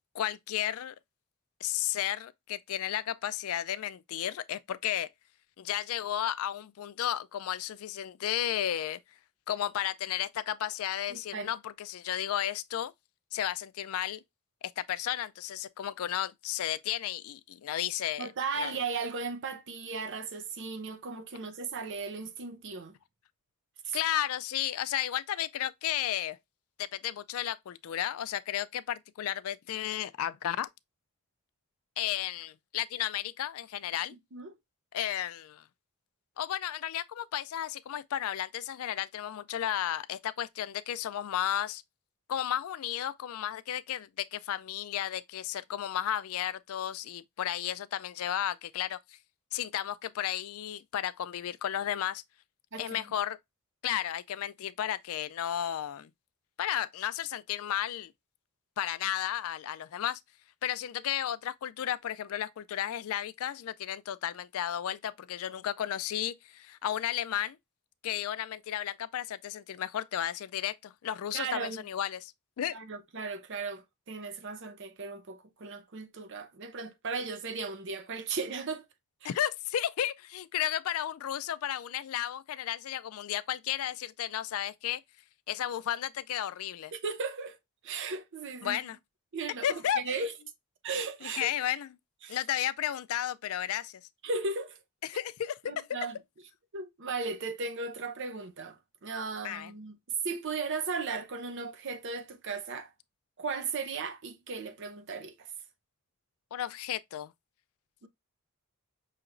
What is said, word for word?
cualquier ser que tiene la capacidad de mentir es porque ya llegó a, a un punto como el suficiente como para tener esta capacidad de decir no, porque si yo digo esto, se va a sentir mal esta persona. Entonces es como que uno se detiene y, y no dice, Total, y no. hay algo de empatía, raciocinio, como que uno se sale de lo instintivo. Claro, sí, o sea, igual también creo que depende mucho de la cultura, o sea, creo que particularmente acá, en Latinoamérica en general, ¿Mm? em, o bueno, en realidad como países así como hispanohablantes en general tenemos mucho la, esta cuestión de que somos más, como más unidos, como más de que, de que, de que familia, de que ser como más abiertos y por ahí eso también lleva a que, claro, sintamos que por ahí para convivir con los demás Hay es que mejor, claro, hay que mentir para que no, para no hacer sentir mal para nada a, a los demás. Pero siento que otras culturas, por ejemplo, las culturas eslávicas, lo tienen totalmente dado vuelta, porque yo nunca conocí a un alemán que diga una mentira blanca para hacerte sentir mejor, te va a decir directo. Los rusos también Claro, son iguales. claro, claro, claro. Tienes razón, tiene que ver un poco con la cultura. De pronto para ellos sería un día cualquiera. Sí, creo que para un ruso, para un eslavo en general sería como un día cualquiera decirte, no, ¿sabes qué? Esa bufanda te queda horrible. Sí, sí, sí. Bueno, Bueno, ok. ok, bueno. No te había preguntado, pero gracias. Total. Vale, te tengo otra pregunta. A ver. Am, si pudieras hablar con un objeto de tu casa, ¿cuál sería y qué le preguntarías? Un objeto.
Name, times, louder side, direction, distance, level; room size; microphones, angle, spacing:
voice 1, 0.1-1.0 1.6-5.1 5.6-9.0 9.5-12.9 13.3-14.2 14.8-18.3 18.6-18.7 23.9-26.4 26.8-30.7 32.0-34.1 34.9-35.6 36.4-41.8 42.3-49.2 49.5-52.2 52.8-53.4 53.8-56.1 56.6-58.1 58.8-60.2 60.6-67.6 68.0-72.3 72.6-72.8 79.2-85.0 85.5-86.9 88.6-89.0 89.6-90.2 91.2-92.0 92.3-94.0 95.0-95.9 99.4-99.7 106.5-107.3, left 11 dB, 70° left, 0.3 m, -33 dB
voice 2, 11.1-11.5 18.2-23.0 23.8-24.0 34.3-34.5 52.7-53.0 71.3-71.8 72.7-78.9 79.2-79.3 86.9-87.6 87.8-88.8 89.3-90.3 90.8-91.5 92.2-92.4 94.2-94.8 95.7-96.2 96.7-100.0 100.2-102.9 103.4-105.5 108.0-108.1, right 4 dB, 55° right, 0.6 m, -36 dB
5.8 x 2.9 x 2.5 m
head